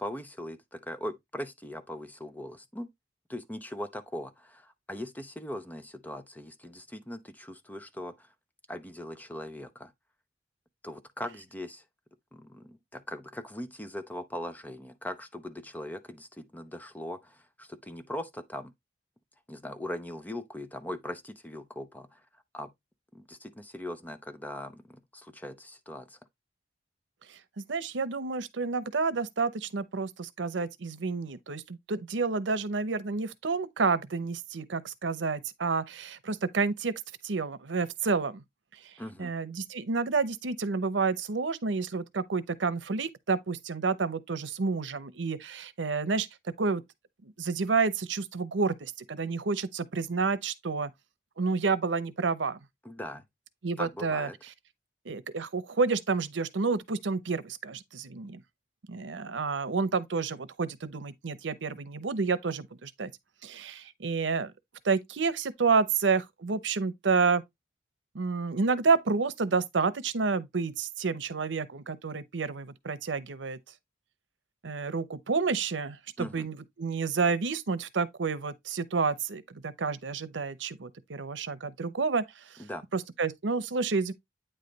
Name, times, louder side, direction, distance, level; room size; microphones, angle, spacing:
voice 1, 0.0-2.9 3.3-8.3 8.7-9.9 10.8-11.8 12.3-18.7 19.5-22.2 22.5-22.7 23.1-26.2 39.0-39.3 52.8-53.2 53.8-54.4 76.2-76.5 82.6-82.9, left 1 dB, 10° left, 0.7 m, -40 dB
voice 2, 27.3-36.9 37.2-38.4 39.2-46.3 46.6-46.8 47.2-50.9 51.4-52.6 53.6-54.3 55.0-58.4 58.9-63.1 63.4-64.5 64.8-67.4 68.1-73.6 74.6-82.2 82.5-82.6 82.9-84.1, right 4 dB, 90° right, 0.7 m, -29 dB
9.0 x 3.3 x 3.9 m
head